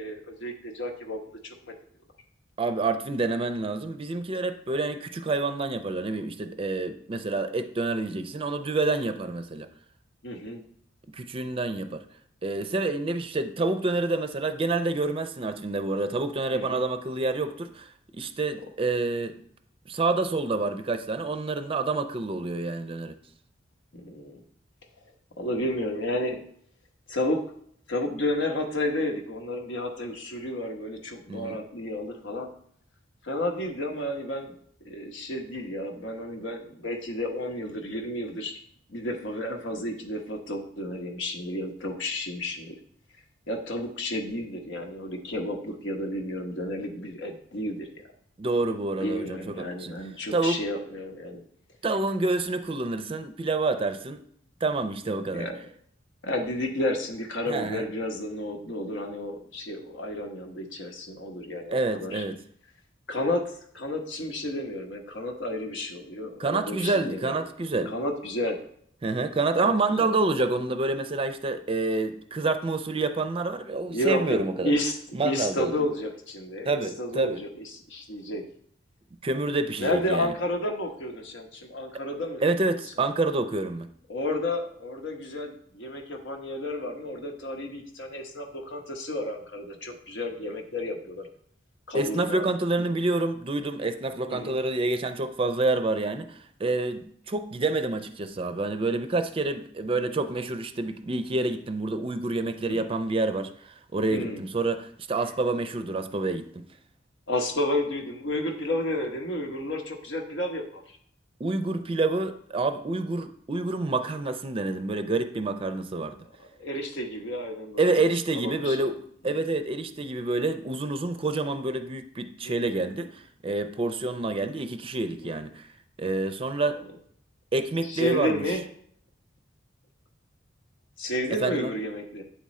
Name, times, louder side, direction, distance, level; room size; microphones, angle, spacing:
voice 1, 0.0-1.7 10.2-10.6 16.5-16.8 23.9-24.4 25.4-26.4 27.1-27.4 27.9-32.5 33.2-34.6 34.8-38.6 38.9-42.8 43.5-48.0 49.0-51.4 55.3-55.6 56.2-62.3 63.1-67.4 67.9-68.6 69.5-69.7 70.0-70.1 73.9-76.7 77.0-77.5 77.9-78.4 79.8-82.4 84.1-91.3 91.9-92.5 92.7-93.0 94.3-94.6 102.6-102.9 104.1-104.4 107.3-111.0 116.4-118.0 118.3-118.9 119.3-119.4 122.4-122.7 125.2-125.5 126.6-126.7 127.8-128.6 131.0-132.2, left 1 dB, 80° left, 1.0 m, -31 dB
voice 2, 2.6-9.7 11.1-12.1 12.4-17.9 18.1-19.3 19.9-23.1 31.3-31.6 48.4-50.0 50.3-50.6 51.8-54.2 54.6-55.5 57.5-57.8 61.7-62.4 66.4-67.9 69.0-74.7 75.1-75.8 76.7-77.4 79.2-80.3 82.4-83.9 91.9-106.7 111.4-116.2 117.8-119.0 119.2-125.7 126.0-126.8 127.5-128.5 131.4-131.7, right 3 dB, 30° right, 0.4 m, -28 dB
8.5 x 3.6 x 4.2 m
head